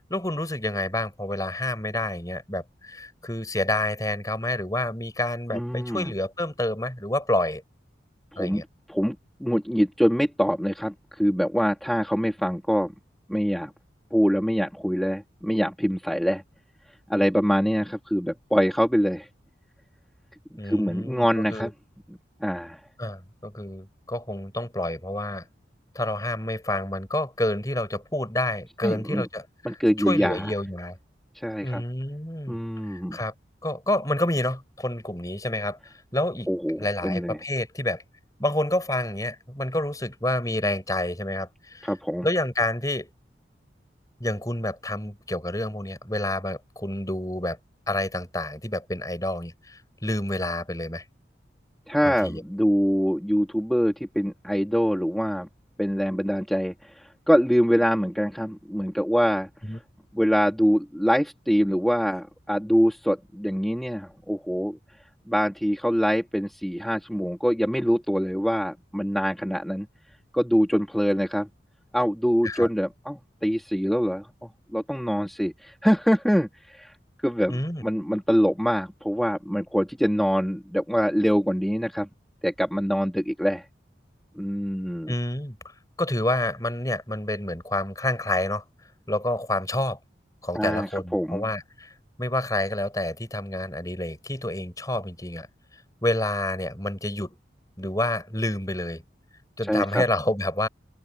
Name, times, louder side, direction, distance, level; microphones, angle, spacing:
voice 1, 0.0-7.6 8.4-8.6 20.6-21.7 23.0-25.4 25.9-31.0 31.6-32.6 32.9-33.3 33.6-35.8 36.1-36.5 36.8-38.0 38.4-41.9 42.2-43.1 44.2-47.6 47.9-51.0 52.0-52.4 59.6-59.8 72.4-72.7 77.5-77.8 85.1-85.6 86.0-88.6 89.1-90.0 90.4-91.9 92.2-95.5 96.0-97.4 97.8-99.0 99.6-100.7, left 1 dB, 20° left, 6.7 m, -28 dB
voice 2, 5.5-6.1 8.3-8.6 8.9-9.1 9.4-12.9 13.3-13.7 14.1-16.4 17.1-19.3 20.6-21.7 22.1-22.8 28.8-29.2 29.6-30.5 31.3-31.8 32.5-33.2 36.5-37.4 41.8-42.3 51.9-55.5 55.8-59.5 60.1-64.8 65.3-69.9 70.3-71.5 71.9-74.3 74.7-76.9 77.2-82.1 82.4-83.6 84.4-85.1 90.5-91.5 99.7-100.0, equal, ahead, 3.4 m, -24 dB
head